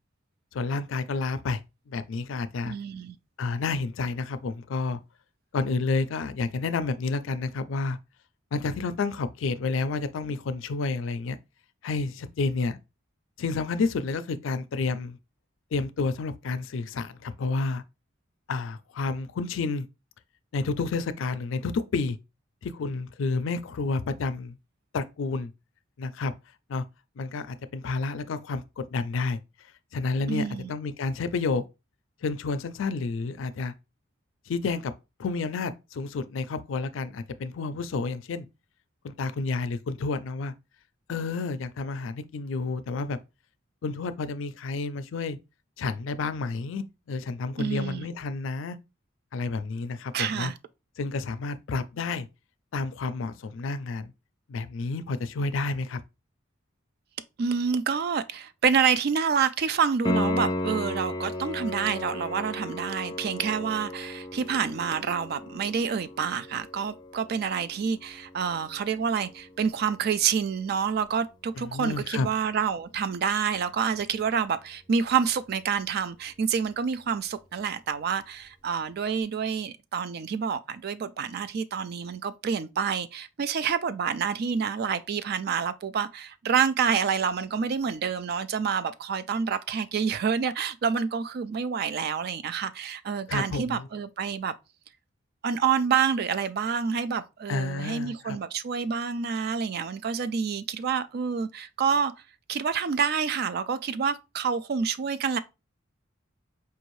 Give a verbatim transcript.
ส่วนร่างกายก็ล้าไป แบบนี้ก็อาจจะ อืม อ่า น่าเห็นใจนะครับผม ก็ ก่อนอื่นเลยก็อยากจะแนะนำแบบนี้แล้วกันนะครับว่า หลังจากที่เราตั้งขอบเขตไว้แล้วว่า จะต้องมีคนช่วย อะไรอย่างเงี้ย ให้ชัดเจนเนี่ย สิ่งสำคัญที่สุดเลยก็คือการเตรียม เตรียมตัวสำหรับการสื่อสารครับ เพราะว่า อ่า ความคุ้นชินในทุก ๆ เทศกาล หรือในทุก ๆ ปีที่คุณคือแม่ครัวประจำตระกูลนะครับเนาะ มันก็อาจจะเป็นภาระแล้วก็ความกดดันได้ ฉะนั้นแล้วเนี่ยอาจจะอืม ต้องมีการใช้ประโยคเชิญชวนสั้น ๆ หรืออาจจะชี้แจงกับผู้มีอำนาจสูงสุดในครอบครัวแล้วกัน อาจจะเป็นผู้อาวุโส อย่างเช่น คุณตาคุณยายหรือคุณทวดเนาะว่า "เออ อยากทำอาหารให้กินอยู่ แต่ว่าแบบคุณทวดพอจะมีใครมาช่วยฉันได้บ้างไหม? เออ ฉันทำคอืนเดียวมันไม่ม ทันนะ" อะไรแบบนี้นะครับคผม่เนาะ ะ ซึ่งก็สามารถปรับได้ตามความเหมาะสมหน้างาน แบบนี้พอจะช่วยได้ไหมครับ? อืม ก็เป็นอะไรที่น่ารัก ที่ฟังดูแล้วแบบ เออ เราก็ต้องทำได้ เรา เราว่าเราทำได้ เพียงแค่ว่าที่ผ่านมาเราแบบไม่ได้เอ่ยปากอะ ก็ ก็เป็นอะไรที่ เอ่อ เขาเรียกว่าอะไร เป็นความเคยชินเนาะ แล้วก็อืทุก ๆ คนม ก็คคิดรับ ว่าเราทำได้ แล้วก็อาจจะคิดว่าเราแบบมีความสุขในการทำ จริง ๆ มันก็มีความสุขนั่นแหละ แต่ว่า อ่า ด้วย ด้วยตอน อย่างที่บอกอะ ด้วยบทบาทหน้าที่ตอนนี้มันก็เปลี่ยนไป ไม่ใช่แค่บทบาทหน้าที่นะ หลายปีผ่านมาแล้วปุ๊บอะ ร่างกายอะไรเรามันก็ไม่ได้เหมือนเดิมเนาะ จะมาแบบคอยต้อนรับแขก เยอะ ๆ เนี่ย แล้วมันก็คือไม่ไหวแล้ว อะไรอย่างเงี้ยค่ะ เอ่อ กครัารที่แบบ บผม เออ ไปแบบอ้อน ๆ บ้าง หรืออะไรบ้าง ให้แบบ เออา อ ให้มีคครับ นแบบช่วยบ้างนะ อะไรอย่างเงี้ย มันก็จะดี คิดว่า เออ ก็คิดว่าทำได้ค่ะ แล้วก็คิดว่าเขาคงช่วยกันแหละ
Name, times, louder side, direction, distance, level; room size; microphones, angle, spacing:
voice 1, 0.5-1.6 1.9-2.8 3.4-5.0 5.5-8.0 8.5-11.4 11.8-12.8 13.4-15.2 15.7-17.8 18.5-19.9 20.5-22.2 22.6-24.6 24.9-25.5 26.0-26.3 26.7-26.8 27.2-29.4 29.9-31.6 32.2-33.7 34.5-34.9 35.2-38.5 39.0-40.5 41.1-43.2 43.8-45.4 45.8-48.8 49.3-50.5 51.0-52.3 52.7-54.1 54.5-56.0 71.6-72.3 93.3-93.9 97.5-98.4, left 3 dB, 75° left, 0.4 m, -30 dB
voice 2, 2.7-3.2 30.3-30.7 47.6-48.1 50.1-50.5 57.4-94.6 95.4-102.1 102.5-105.4, right 6 dB, 50° right, 0.3 m, -28 dB
Piano, 60.0-70.7 74.0-74.1, left 1 dB, 20° left, 0.6 m, -35 dB
4.6 x 2.6 x 3.1 m
head